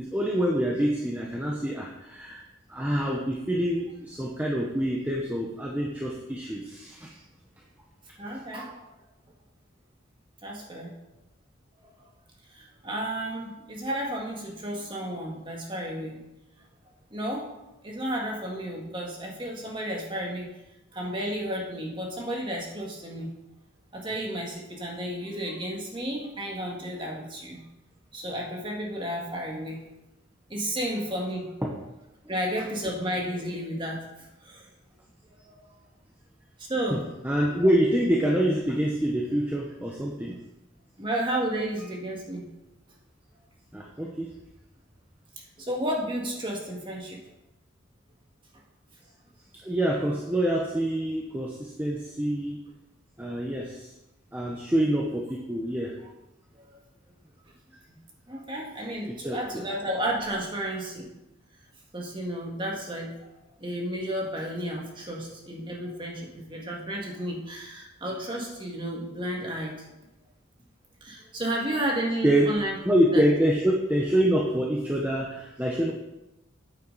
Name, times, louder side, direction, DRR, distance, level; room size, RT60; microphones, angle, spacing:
voice 1, 0.0-2.4 2.7-7.2 31.6-31.7 36.9-37.0 37.2-40.3 43.7-44.3 49.6-52.6 53.2-53.9 54.3-55.9 59.2-59.4 72.2-72.5 72.8-75.9, equal, 10° right, -2 dB, 0.9 m, -26 dB
voice 2, 8.2-8.9 10.4-10.9 11.8-12.1 12.5-16.2 17.1-17.5 17.8-20.5 20.9-23.3 23.9-27.6 28.1-29.9 30.5-31.5 32.3-34.7 35.4-35.7 36.6-37.1 41.0-42.5 45.4-47.2 55.8-56.1 56.6-56.7 57.9-58.0 58.3-61.1 61.9-69.9 71.0-72.8 73.1-73.2, right 1 dB, 25° right, -1 dB, 2.0 m, -32 dB
9.3 x 8.9 x 4.1 m, 0.94 s
head